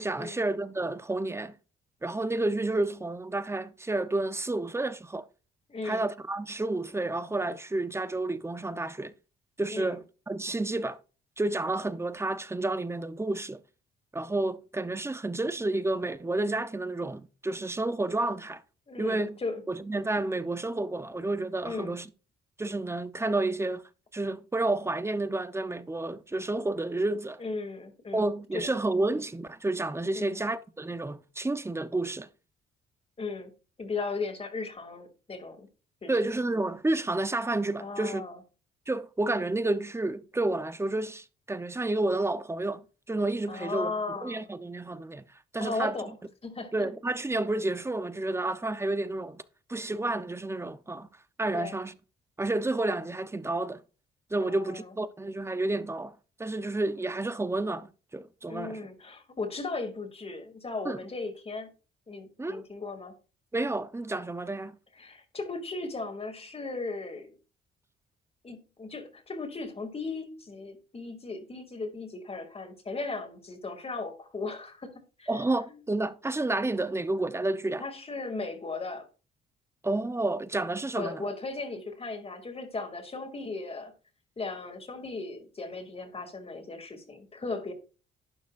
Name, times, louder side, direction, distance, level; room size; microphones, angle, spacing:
voice 1, 0.0-1.6 2.0-5.2 5.8-9.1 9.6-11.0 11.4-13.6 14.1-18.6 19.0-19.4 19.7-22.1 22.6-23.8 24.1-27.4 28.1-32.3 36.1-38.2 38.9-45.2 45.5-46.0 46.7-49.4 49.7-51.1 51.4-51.9 52.4-53.8 54.3-56.1 56.4-58.8 60.8-61.0 62.4-62.6 63.5-64.8 75.3-77.8 79.8-81.3, right 2 dB, 15° right, 0.7 m, -30 dB
voice 2, 5.7-6.1 9.7-10.0 18.9-19.6 21.6-22.0 27.4-28.3 30.1-30.4 33.2-33.5 33.8-35.7 36.0-36.1 37.8-38.4 43.5-44.5 45.6-46.1 46.4-46.9 51.5-51.8 54.4-54.9 58.5-61.7 62.1-63.1 64.9-67.3 68.4-74.9 75.2-75.3 75.7-75.8 77.8-79.0 80.9-83.9 84.4-87.7, left 3 dB, 30° left, 2.4 m, -37 dB
11.5 x 9.3 x 2.5 m
cardioid pair, 90°, 20 cm